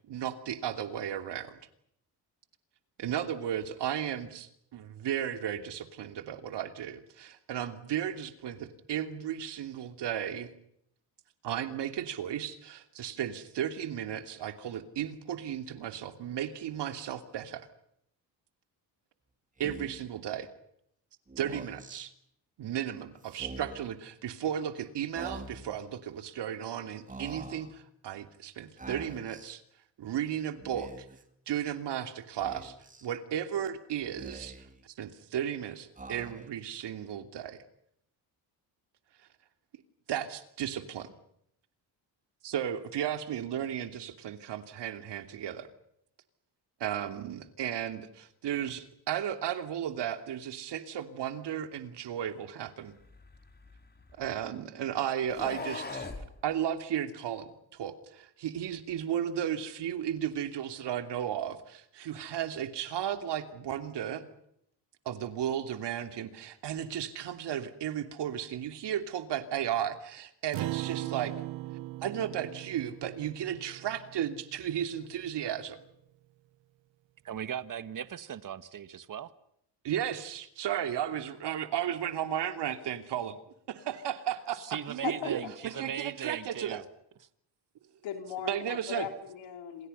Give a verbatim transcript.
not the other way around. In other words, I am very, very disciplined about what I do. And I'm very disciplined that every single day I make a choice to spend thirty minutes, I call it inputting into myself, making myself better. Every single day, thirty nice. minutes minimum of structurally. Before I look at emails, before I look at what's going on in anything, I spend thirty minutes reading a book, doing a masterclass, whatever it is. I spend thirty minutes every single day. That's discipline. So if you ask me, learning and discipline come hand in hand together. Um, and there's, out of, out of all of that, there's a sense of wonder and joy will happen. Um, and I, I just, I love hearing Colin talk. He, he's, he's one of those few individuals that I know of who has a childlike wonder of the world around him, and it just comes out of every pore of his skin. You hear talk about A I, and it's just like, I don't know about you, but you get attracted to his enthusiasm. And we got Magnificent on stage as well. Yes, sorry, I was I, I was went on my own rant then, Colin. She's amazing. She's amazing too. Good morning. Magnificent.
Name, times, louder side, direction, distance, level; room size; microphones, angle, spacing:
voice 1, 0.1-1.5 3.0-10.5 11.4-17.7 19.6-20.5 21.4-22.1 22.6-29.6 30.0-31.1 31.5-32.7 33.0-37.6 40.1-41.1 42.4-45.7 46.8-52.9 54.2-56.1 56.4-64.3 65.0-71.3 72.0-75.8 79.8-83.4 83.7-86.8 88.4-89.1, right 10 dB, 70° right, 2.9 m, -34 dB
Speech, 19.6-20.1 21.3-22.1 23.3-23.9 25.1-25.8 27.1-27.7 28.8-29.5 30.6-31.2 32.4-33.1 34.0-34.8 36.0-36.7, right 3 dB, 15° right, 2.9 m, -45 dB
sound 1, 53.0-54.5 55.2-56.3, left 3 dB, 20° left, 3.9 m, -41 dB
Acoustic guitar, 70.5-75.2, right 17 dB, 85° right, 1.0 m, -39 dB
voice 2, 77.2-79.3 84.5-86.9, right 8 dB, 45° right, 1.7 m, -38 dB
voice 3, 88.0-89.9, left 9 dB, 85° left, 4.1 m, -38 dB
27.5 x 27.0 x 5.6 m
cardioid pair, 105°, 44 cm